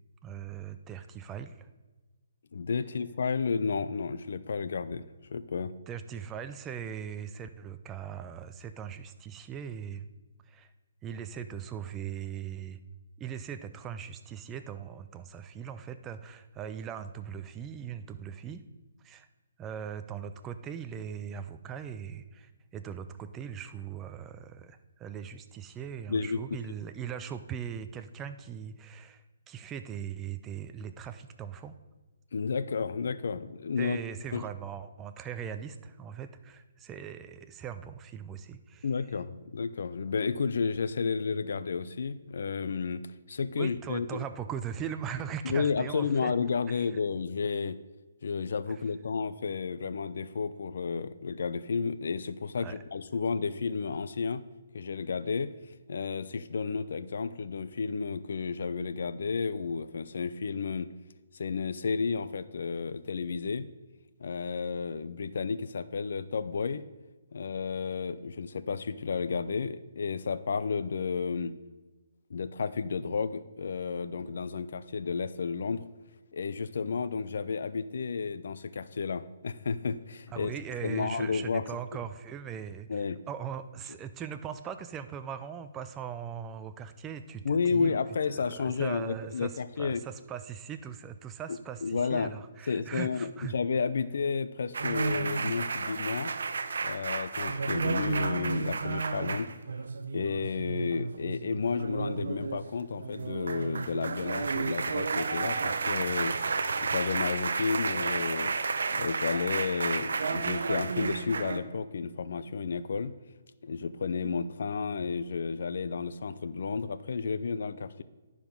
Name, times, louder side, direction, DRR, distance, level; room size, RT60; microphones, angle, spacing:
voice 1, 0.2-1.7 5.9-10.1 10.5-10.7 11.0-12.8 13.2-18.6 19.0-19.3 19.6-31.7 33.8-38.9 43.6-46.3 46.7-47.0 48.7-48.8 52.6-52.8 80.3-87.9 88.3-93.5, right 8 dB, 15° right, 9 dB, 0.4 m, -40 dB
voice 2, 2.5-5.7 26.1-26.4 32.3-34.0 34.3-34.5 38.8-43.0 43.3-44.2 45.4-47.8 48.2-54.4 54.7-55.5 55.9-60.9 61.3-63.7 64.2-66.8 67.3-71.5 72.3-75.9 76.3-80.5 80.8-81.7 82.9-83.2 87.4-90.0 91.8-92.3 92.7-96.3 96.8-99.5 100.1-106.3 106.8-108.5 108.9-113.1 113.6-118.0, left 5 dB, 65° left, 14 dB, 0.5 m, -32 dB
sound 1, 94.7-111.6, right 4 dB, 75° right, 0.6 m, -32 dB
11.0 x 4.9 x 5.3 m, 1.2 s
hypercardioid pair, 155°, 0 cm